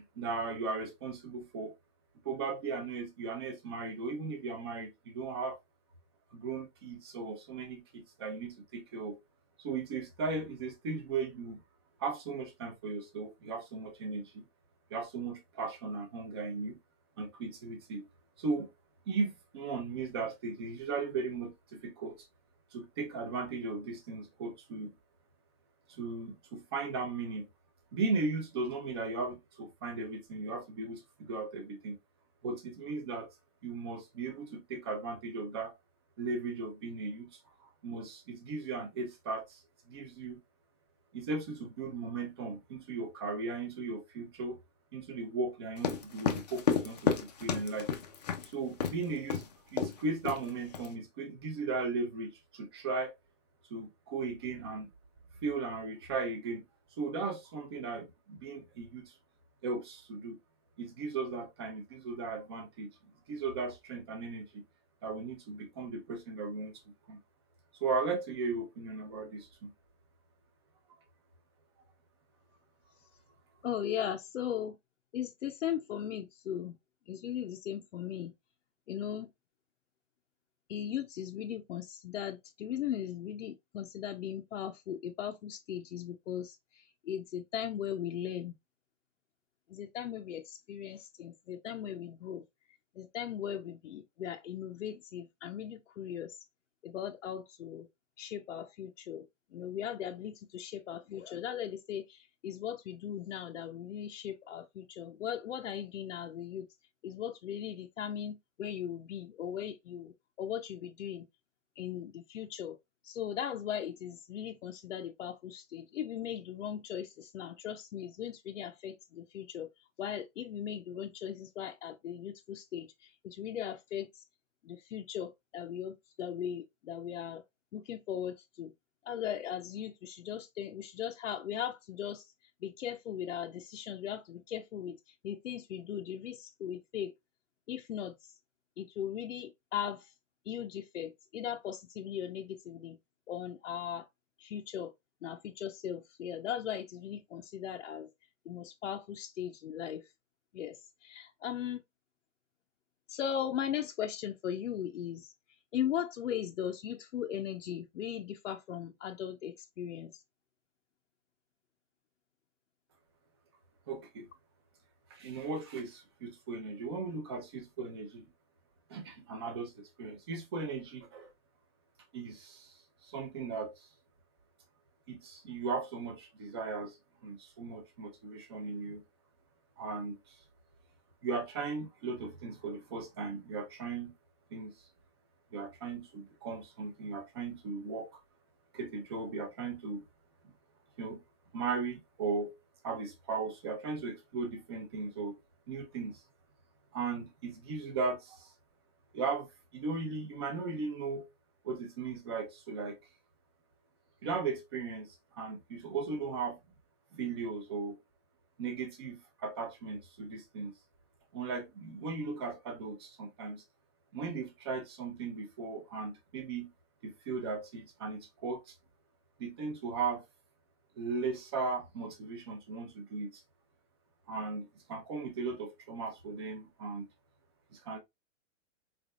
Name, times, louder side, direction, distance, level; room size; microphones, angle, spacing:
voice 1, 0.0-1.7 2.2-5.6 6.3-9.2 9.6-11.6 12.0-14.4 14.9-16.8 17.2-18.1 18.4-18.7 19.1-22.2 22.7-24.9 25.9-27.5 27.9-32.0 32.4-33.3 33.6-35.7 36.2-37.4 37.8-39.6 39.9-40.4 41.1-44.6 44.9-47.9 48.5-53.1 53.7-54.9 55.4-56.6 57.0-59.1 59.6-60.4 60.8-62.9 63.3-64.6 65.0-66.7 67.1-67.2 67.8-69.7 163.9-164.3 165.1-168.2 168.9-171.3 172.1-172.8 173.0-173.9 175.1-177.0 177.2-179.0 179.8-180.4 181.2-184.1 184.5-184.7 185.5-188.2 188.7-190.0 191.0-191.2 191.5-192.5 192.8-195.4 195.7-196.2 196.9-198.5 199.1-199.5 199.7-201.2 201.6-203.0 204.2-206.6 207.1-208.0 208.6-210.8 211.3-213.6 214.1-216.7 217.0-218.7 219.4-220.2 221.0-223.4 224.3-227.1 227.7-228.0, right 4 dB, 20° right, 0.6 m, -37 dB
sound 1, 45.8-48.5 48.8-49.0 49.3-49.5 49.8-50.0 50.2-50.9, left 7 dB, 35° left, 0.5 m, -31 dB
voice 2, 73.6-74.8 75.1-76.8 77.1-78.3 78.9-79.3 80.7-88.5 89.7-92.4 93.0-96.4 96.8-97.9 98.2-99.3 99.5-106.7 107.0-111.2 111.8-112.8 113.0-119.7 120.0-124.2 124.6-127.4 127.7-128.7 129.1-132.2 132.6-135.0 135.2-137.1 137.7-138.1 138.8-140.1 140.5-143.0 143.3-144.1 144.4-144.9 145.2-148.1 148.5-150.0 150.5-151.8 153.1-155.3 155.7-160.1, left 9 dB, 70° left, 0.7 m, -38 dB
4.5 x 3.4 x 2.3 m
hypercardioid pair, 175°, 38 cm